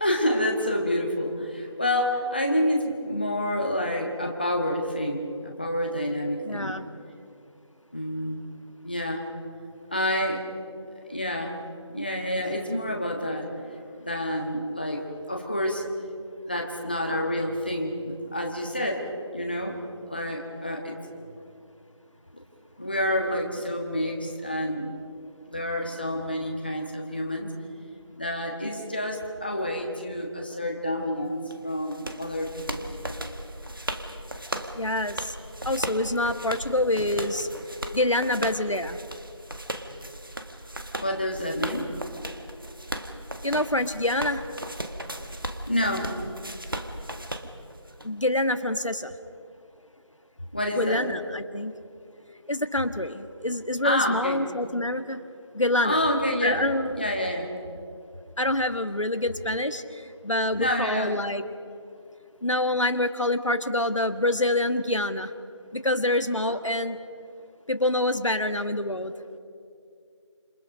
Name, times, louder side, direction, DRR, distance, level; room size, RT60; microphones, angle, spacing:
voice 1, 0.0-6.8 7.9-8.4 8.8-9.3 9.9-10.4 11.1-11.6 11.9-15.8 16.5-19.1 19.3-19.8 20.1-20.9 22.8-25.0 25.5-27.5 28.2-32.9 37.0-37.1 41.0-41.9 45.7-46.1 50.5-51.0 53.8-54.4 55.8-56.6 57.0-57.5 60.6-61.2 66.4-66.6, left 1 dB, 20° left, 1 dB, 1.5 m, -28 dB
voice 2, 6.4-6.8 34.7-35.3 35.6-37.5 37.9-39.0 43.4-44.4 48.0-49.1 50.7-51.7 52.5-55.2 55.5-56.0 56.4-57.1 58.4-61.4 62.4-65.3 65.7-67.0 67.7-69.1, left 1 dB, 85° left, 9 dB, 1.6 m, -26 dB
sound 1, 31.5-48.1, right 1 dB, 45° right, 1.7 m, -36 dB
27.5 x 26.5 x 5.3 m, 2.4 s
figure-of-eight pair, 175°, 16 cm